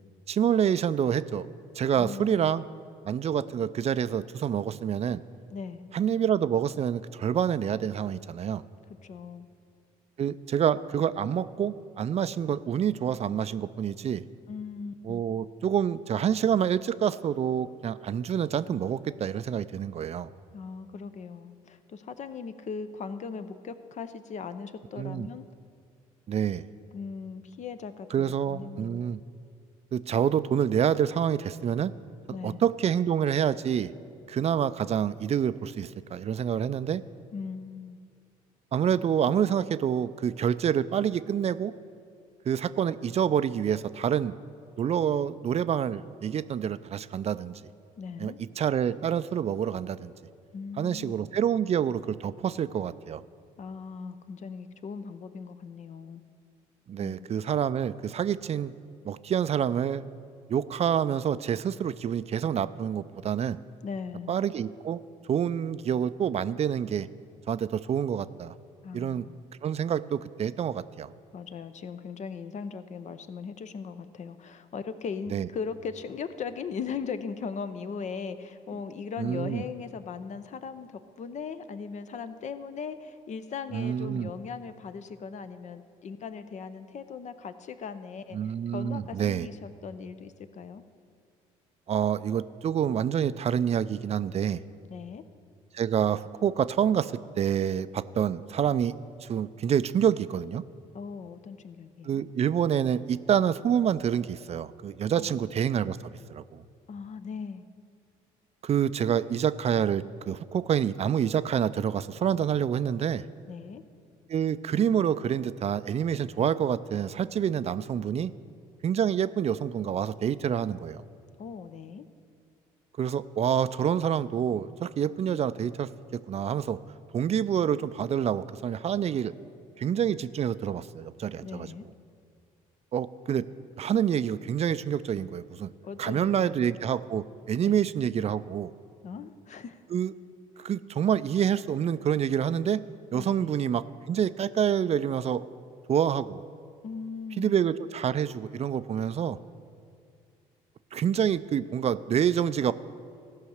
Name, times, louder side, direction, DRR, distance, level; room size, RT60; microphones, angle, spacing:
voice 1, 0.3-1.5 1.8-2.6 3.0-5.2 5.9-8.6 10.2-14.2 15.0-20.3 24.9-25.3 26.3-26.7 28.1-29.2 29.9-31.9 32.4-33.9 34.3-37.0 38.7-41.7 42.5-44.3 44.8-47.6 48.2-50.1 50.8-53.2 56.9-58.7 59.1-60.0 60.5-63.6 64.3-65.0 65.3-67.1 67.5-68.5 68.9-69.2 69.6-71.1 75.3-75.5 79.2-79.6 83.7-84.3 88.3-89.5 91.9-94.6 95.7-98.9 99.2-100.6 102.0-106.0 106.3-106.6 108.6-113.3 114.3-118.3 118.8-121.0 123.0-126.8 127.1-129.3 129.8-131.7 132.9-133.4 133.8-135.7 136.0-138.7 139.9-140.1 140.6-142.8 143.1-145.4 145.9-146.4 147.4-149.4 150.9-152.7, right 9 dB, 40° right, 15 dB, 0.4 m, -27 dB
voice 2, 1.9-2.5 5.5-5.9 9.0-9.5 14.5-15.3 20.5-25.4 26.9-29.0 32.3-32.7 37.3-38.0 48.0-48.4 50.5-51.2 53.6-56.2 57.0-57.3 63.8-64.3 68.8-69.4 71.3-90.8 94.9-95.2 100.9-102.3 105.1-105.3 106.9-107.7 113.5-113.8 121.4-122.1 131.4-131.9 135.8-136.8 137.6-137.7 139.0-139.8 140.6-140.7 143.1-143.5 146.8-147.6, left 5 dB, 45° left, 11 dB, 0.7 m, -39 dB
14.5 x 5.6 x 6.5 m, 2.3 s
hypercardioid pair, 60°, 16 cm